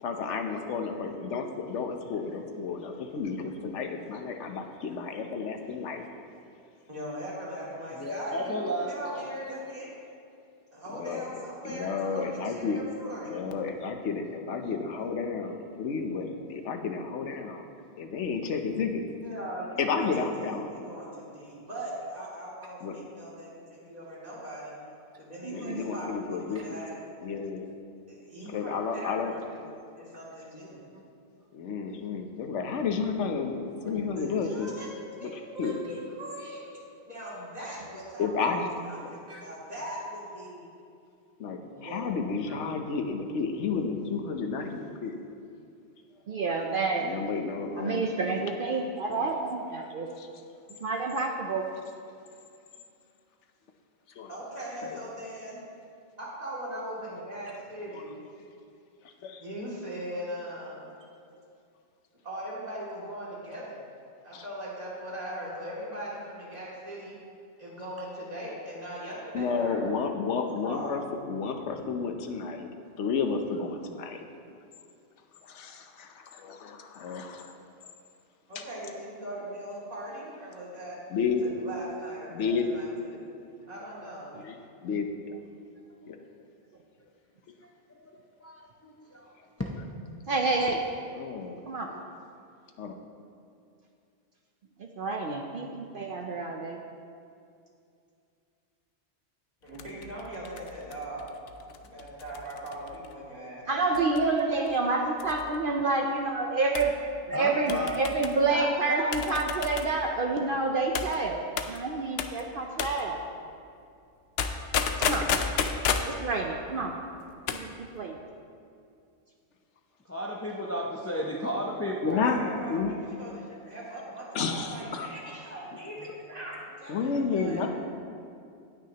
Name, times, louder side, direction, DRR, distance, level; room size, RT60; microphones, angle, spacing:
voice 1, 0.0-6.0 10.9-11.2 11.6-12.8 13.3-17.6 18.0-19.1 19.8-20.9 22.8-23.0 25.5-26.8 27.2-27.7 28.5-29.3 31.5-34.7 35.2-35.3 35.6-35.8 38.2-38.7 41.4-45.1 47.0-48.0 50.2-50.3 54.2-54.3 54.8-55.0 57.9-58.0 59.0-59.4 64.3-64.4 69.3-71.0 71.3-72.7 73.0-74.2 75.4-77.5 78.5-78.6 81.1-81.4 82.3-82.7 84.4-84.6 84.8-85.4 86.1-86.2 91.2-91.5 92.8-92.9 122.0-122.4 122.7-122.9 124.3-125.1 126.9-127.7, left 5 dB, 90° left, 5 dB, 1.1 m, -31 dB
voice 2, 6.9-9.9 10.7-13.4 19.2-24.7 25.2-26.9 28.1-29.6 29.9-30.8 33.8-38.6 38.8-40.7 41.5-42.2 54.3-55.6 56.2-58.2 59.4-60.9 62.2-63.8 64.2-67.1 67.6-69.9 70.6-70.9 78.5-81.0 81.6-83.2 83.7-84.3 99.6-101.2 101.8-103.6 122.0-127.7, equal, 35° right, -7 dB, 2.7 m, -40 dB
voice 3, 7.9-9.4 39.3-39.4 87.6-87.7 88.0-89.3 107.3-108.0 108.5-109.1 120.1-122.2 126.0-126.1, equal, 20° left, -2 dB, 0.5 m, -33 dB
voice 4, 25.4-25.9 46.3-47.1 47.8-50.1 50.8-51.7 84.3-84.4 90.3-90.8 91.7-91.9 94.8-96.8 103.7-106.9 107.3-113.2 115.0-115.3 116.1-116.9 117.5-118.2, right 3 dB, 55° right, 1 dB, 0.7 m, -28 dB
sound 1, 99.7-103.1 103.9-104.4 104.7-104.8 105.2-105.6 106.7-107.0 107.7-108.3 109.1-109.9 110.9-111.1 111.6-111.8 112.2-112.4 112.8-113.0 114.4-116.1 117.3-117.7 117.9-118.0, left 6 dB, 70° left, 0.8 m, -31 dB
18.0 x 6.3 x 2.9 m, 2.4 s
omnidirectional pair, 1.2 m